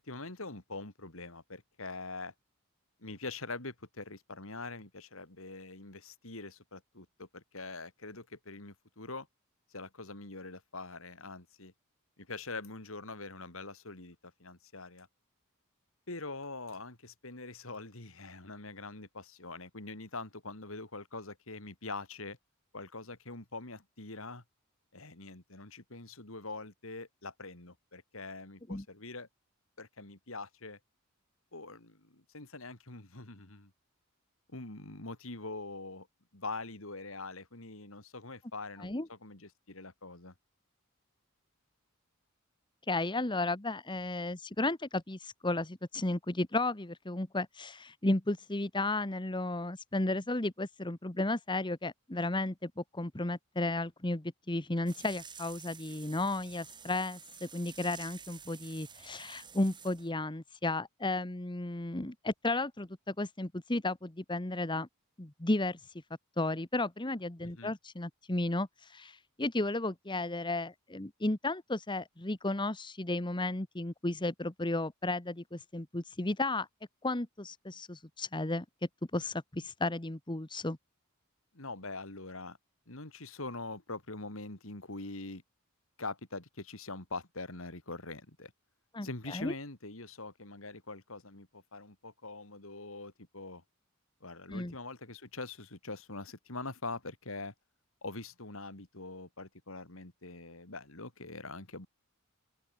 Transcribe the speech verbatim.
Ultimamente è un po' un problema perché mi piacerebbe poter risparmiare, mi piacerebbe investire soprattutto, perché credo che per il mio futuro sia la cosa migliore da fare, anzi mi piacerebbe un giorno avere una bella solidità finanziaria. Però anche spendere i soldi è una mia grande passione, quindi ogni tanto quando vedo qualcosa che mi piace, qualcosa che un po' mi attira, eh, niente, non ci penso due volte, la prendo perché mi può Mh-mh. servire, perché mi piace o, mhmm, senza neanche un un motivo valido e reale, quindi non so come fare, non Okay. so come gestire la cosa. Okay, allora beh, ehm, sicuramente capisco la situazione in cui ti trovi, perché comunque l'impulsività nello spendere soldi può essere un problema serio che veramente può compromettere alcuni obiettivi finanziari a causa di noia, stress, quindi creare anche un po' di un po' di ansia. Ehm, e tra l'altro tutta questa impulsività può dipendere da diversi fattori, però prima di Mh-mh. addentrarci un attimino io ti volevo chiedere, ehm, intanto se riconosci dei momenti in cui sei proprio preda di questa impulsività e quanto spesso succede che tu possa acquistare d'impulso? No, beh, allora, non ci sono proprio momenti in cui capita di che ci sia un pattern ricorrente. Okay. Semplicemente io so che magari qualcosa mi può fare un po' comodo, tipo guarda, Mh. l'ultima volta che è successo, è successo una settimana fa perché ho visto un abito particolarmente bello, che era anche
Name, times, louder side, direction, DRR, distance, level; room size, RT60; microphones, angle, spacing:
voice 1, 0.0-2.3 3.0-9.3 9.7-11.7 12.2-15.1 16.1-22.4 22.7-24.4 24.9-29.3 29.8-30.8 31.5-33.7 34.5-36.1 36.3-40.3 67.4-67.7 81.5-82.6 82.9-85.4 86.0-88.5 89.0-93.6 94.2-97.5 98.0-101.9, left 3 dB, 65° left, 3.4 m, -44 dB
voice 2, 42.9-64.9 65.2-65.8 66.4-76.7 77.0-78.6 79.1-80.8 88.9-89.5 94.5-94.7, left 2 dB, 20° left, 1.3 m, -34 dB
sound 1, 54.9-60.1, right 6 dB, 20° right, 4.2 m, -50 dB
open air
head